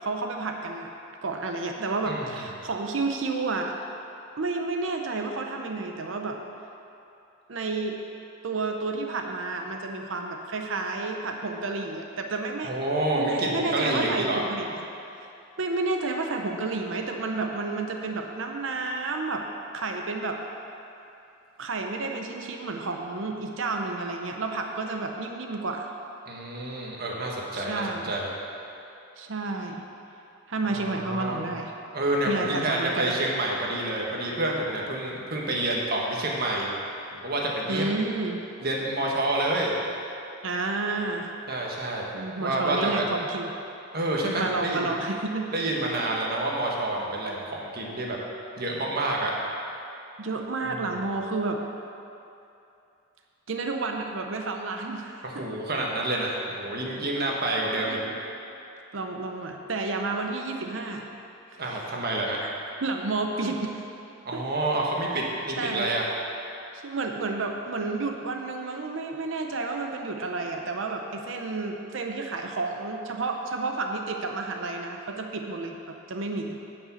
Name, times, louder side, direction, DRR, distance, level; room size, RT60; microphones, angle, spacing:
voice 1, 0.0-0.9 1.2-3.8 4.4-6.4 7.5-8.0 8.4-12.7 13.1-14.7 15.2-15.3 15.6-19.4 19.7-20.4 21.6-25.9 27.5-28.1 29.2-29.8 30.5-31.7 32.3-33.1 37.7-38.4 40.4-41.3 42.1-43.5 44.4-45.4 50.2-51.6 53.5-55.4 57.2-57.3 57.9-58.2 58.9-61.1 61.6-61.8 62.4-62.5 62.8-63.8 64.3-64.4 65.1-65.2 65.6-65.9 66.7-76.6, right 3 dB, 65° right, 3 dB, 0.7 m, -31 dB
voice 2, 2.0-2.4 12.6-14.4 26.3-28.3 30.7-31.5 31.9-36.7 37.1-37.9 38.6-39.7 41.5-42.1 42.4-43.0 43.9-44.9 45.5-48.2 48.6-49.3 50.7-50.9 55.2-58.0 61.6-62.4 64.2-66.0, right 1 dB, 50° right, -2 dB, 1.5 m, -28 dB
9.7 x 5.5 x 7.0 m, 2.7 s
head